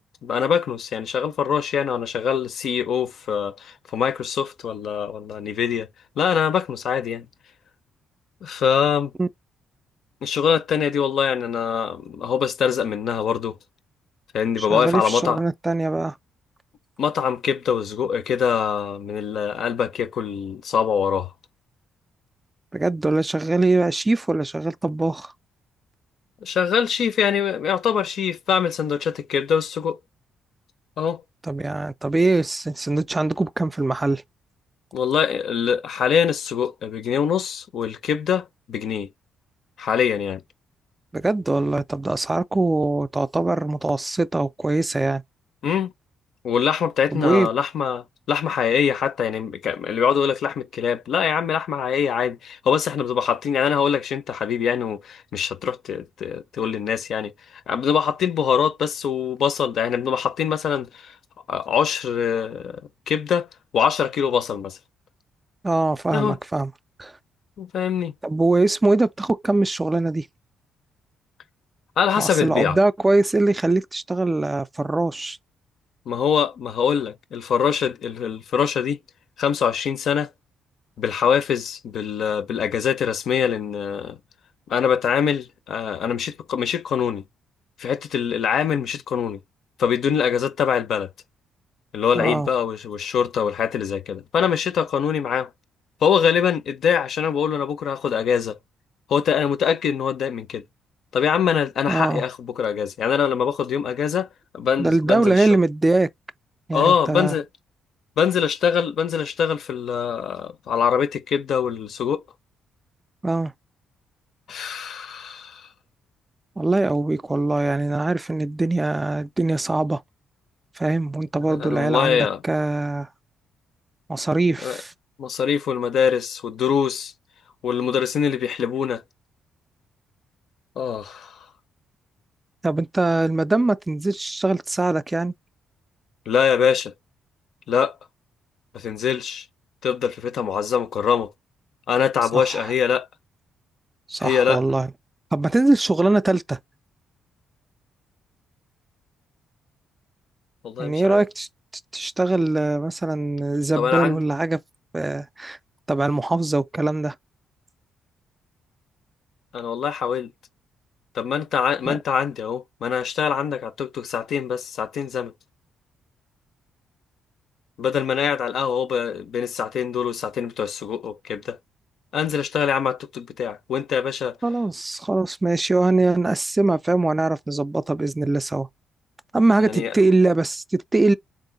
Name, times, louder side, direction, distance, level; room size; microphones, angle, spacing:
voice 1, 0.2-5.9 6.2-7.3 8.4-9.1 10.2-13.6 14.3-15.4 17.0-21.3 26.4-30.0 31.0-31.2 34.9-39.1 39.8-40.4 45.6-45.9 46.4-57.3 57.7-61.1 61.5-62.8 63.1-63.5 63.7-64.8 66.1-66.4 67.6-68.1 72.0-72.8 76.1-79.0 79.4-80.3 81.0-84.2 84.7-87.2 87.8-89.4 89.8-91.1 91.9-95.5 96.0-98.6 99.1-100.6 101.1-104.3 104.5-105.5 106.7-107.4 108.2-112.2 114.5-115.7 121.5-122.4 124.6-124.8 125.2-127.1 127.6-129.0 130.8-131.4 136.3-136.9 137.7-138.0 138.7-139.4 139.8-141.3 141.9-143.1 144.2-144.6 150.6-151.2 153.8-154.2 159.5-160.3 161.1-165.3 167.8-171.6 172.1-174.3 179.6-179.9, left 7 dB, 65° left, 0.6 m, -23 dB
voice 2, 14.6-16.1 22.7-25.3 31.5-34.2 41.1-45.2 47.1-47.5 65.6-66.7 67.0-67.1 68.2-70.3 72.2-75.4 92.1-92.5 101.9-102.2 104.8-106.1 106.7-107.4 113.2-113.5 116.6-120.0 120.8-123.1 124.1-124.9 132.6-135.3 142.3-142.7 144.1-144.9 145.3-146.6 150.8-151.5 151.9-154.6 154.9-155.6 155.9-157.1 161.9-162.0 174.4-178.7 179.3-181.1, right 2 dB, 20° right, 0.3 m, -22 dB
3.7 x 2.5 x 3.9 m
cardioid pair, 90°, 0 cm